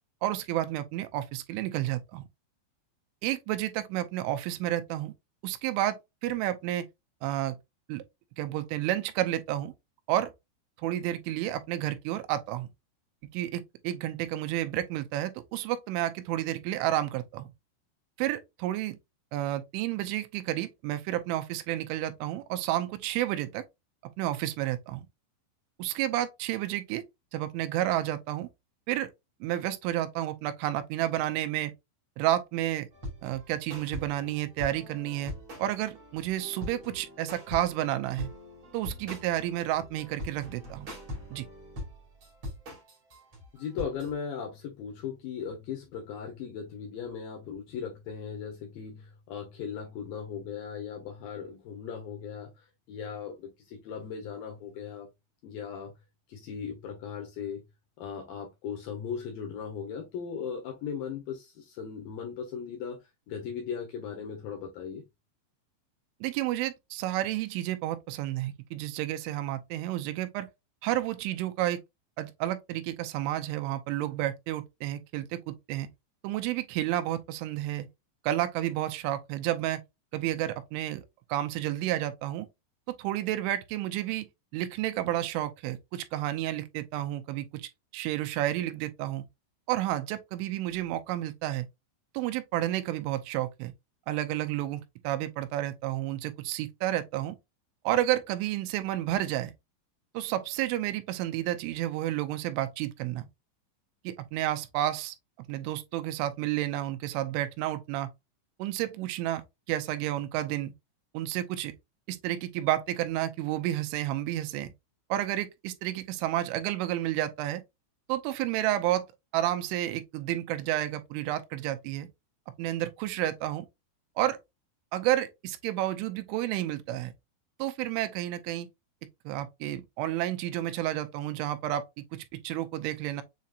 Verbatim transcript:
और उसके बाद मैं अपने ऑफ़िस के लिए निकल जाता हूँ। एक बजे तक मैं अपने ऑफ़िस में रहता हूँ। उसके बाद फिर मैं अपने अ, ल क्या बोलते हैं लंच कर लेता हूँ और थोड़ी देर के लिए अपने घर की ओर आता हूँ। क्योंकि एक 1 घंटे का मुझे ब्रेक मिलता है, तो उस वक़्त मैं आके थोड़ी देर के लिए आराम करता हूँ। फिर थोड़ी अ, तीन बजे के करीब मैं फिर अपने ऑफ़िस के लिए निकल जाता हूँ और शाम को छह बजे तक अपने ऑफ़िस में रहता हूँ। उसके बाद छह बजे के जब अपने घर आ जाता हूँ, फिर मैं व्यस्त हो जाता हूँ अपना खाना-पीना बनाने में, रात में अ, क्या चीज़ मुझे बनानी है, तैयारी करनी है और अगर मुझे सुबह कुछ ऐसा ख़ास बनाना है, तो उसकी भी तैयारी मैं रात में ही करके रख देता हूँ। जी। जी, तो अगर मैं आपसे पूछूँ कि अ, किस प्रकार की गतिविधियाँ में आप रुचि रखते हैं, जैसे कि अ, खेलना-कूदना हो गया या बाहर घूमना हो गया या किसी क्लब में जाना हो गया या किसी प्रकार से अ, आपको समूह से जुड़ना हो गया, तो अ, अपने मन पसंद मन-पसंदीदा गतिविधियाँ के बारे में थोड़ा बताइए? देखिए, मुझे सारी ही चीज़ें बहुत पसंद हैं क्योंकि जिस जगह से हम आते हैं, उस जगह पर हर वो चीज़ों का एक अज अलग तरीके का समाज है, वहाँ पर लोग बैठते-उठते हैं, खेलते-कूदते हैं। तो मुझे भी खेलना बहुत पसंद है, कला का भी बहुत शौक है। जब मैं कभी अगर अपने काम से जल्दी आ जाता हूँ, तो थोड़ी देर बैठ के मुझे भी लिखने का बड़ा शौक है। कुछ कहानियाँ लिख देता हूँ, कभी कुछ शेर व शायरी लिख देता हूँ। और हाँ, जब कभी भी मुझे मौका मिलता है, तो मुझे पढ़ने का भी बहुत शौक है। अलग-अलग लोगों की किताबें पढ़ता रहता हूँ, उनसे कुछ सीखता रहता हूँ और अगर कभी इनसे मन भर जाए, तो सबसे जो मेरी पसंदीदा चीज़ है, वो है लोगों से बातचीत करना। कि अपने आस-पास, अपने दोस्तों के साथ मिल लेना, उनके साथ बैठना-उठना, उनसे पूछना कैसा गया उनका दिन, उनसे कुछ इस तरीके की बातें करना कि वो भी हँसें, हम भी हँसें और अगर एक इस तरीके का समाज अगल-बगल मिल जाता है, तो तो फिर मेरा बहुत आराम से एक दिन कट जाएगा, पूरी रात कट जाती है। अपने अंदर खुश रहता हूँ और अगर इसके बावजूद भी कोई नहीं मिलता है, तो फिर मैं कहीं न कहीं एक आपके ऑनलाइन चीज़ों में चला जाता हूँ, जहाँ पर आपकी कुछ पिक्चरों को देख लेना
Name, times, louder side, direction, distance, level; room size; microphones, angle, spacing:
voice 1, 0.2-2.3 3.2-5.1 5.4-6.9 7.2-7.6 7.9-8.0 8.4-9.7 10.1-10.3 10.8-12.7 13.3-17.5 18.2-19.0 19.3-23.6 24.2-25.1 25.8-27.0 27.3-28.5 28.9-29.1 29.4-31.7 32.2-32.9 33.2-35.3 35.6-38.3 38.7-40.9 41.3-41.5 66.2-70.5 70.8-71.8 72.2-75.9 76.2-77.9 78.2-79.8 80.1-81.0 81.3-82.5 82.9-84.3 84.5-89.2 89.7-91.7 92.1-93.7 94.1-97.4 97.8-99.5 100.1-103.3 104.0-105.2 105.5-108.1 108.6-110.7 111.1-111.7 112.1-114.7 115.1-117.6 118.1-119.1 119.3-122.1 122.6-123.7 124.2-124.4 124.9-127.1 127.6-128.7 129.3-131.8 132.1-133.2, right 14 dB, 85° right, 3.0 m, -31 dB
sound 1, 32.9-44.1, left 1 dB, 45° right, 1.6 m, -42 dB
voice 2, 43.5-55.1 55.4-55.9 56.3-57.6 58.0-63.0 63.3-65.0, left 7 dB, 85° left, 2.0 m, -38 dB
7.3 x 2.8 x 2.4 m
omnidirectional pair, 5.3 m